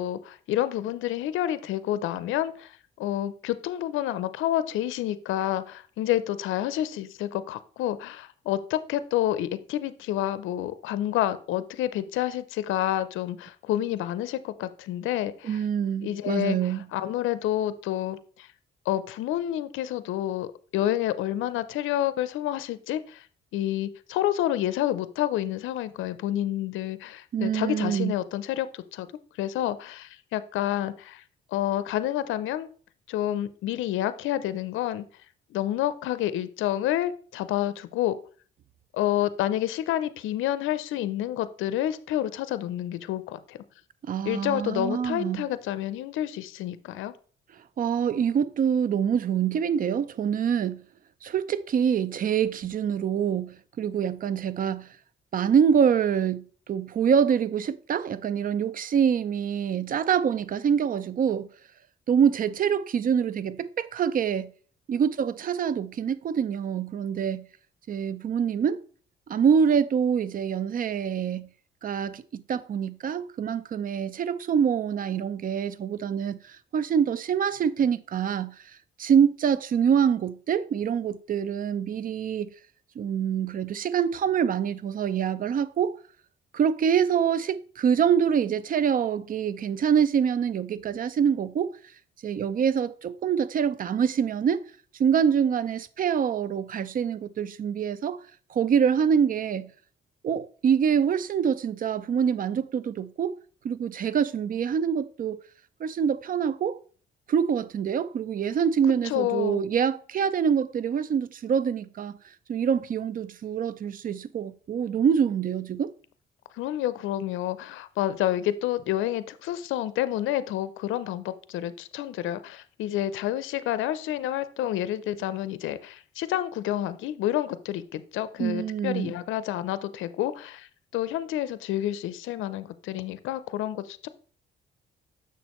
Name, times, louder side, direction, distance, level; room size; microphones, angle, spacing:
voice 1, 0.0-15.6 16.0-18.5 18.9-23.3 23.5-29.1 29.4-31.2 31.5-32.7 33.1-35.1 35.5-38.2 38.9-43.6 44.2-47.1 109.0-109.6 116.5-134.1, left 12 dB, 85° left, 0.5 m, -29 dB
voice 2, 15.4-16.9 27.3-28.1 44.0-45.5 47.8-50.8 51.2-54.9 55.3-61.5 62.1-64.5 64.9-67.5 67.9-68.8 69.3-71.5 71.8-78.6 79.0-82.5 83.0-86.0 86.5-91.8 92.2-94.6 95.0-98.2 98.5-99.7 100.2-103.3 103.6-105.4 105.8-106.8 107.3-112.2 112.5-115.9 128.4-129.1, right 7 dB, 45° right, 0.4 m, -25 dB
6.9 x 6.2 x 3.0 m
cardioid pair, 90°, 20 cm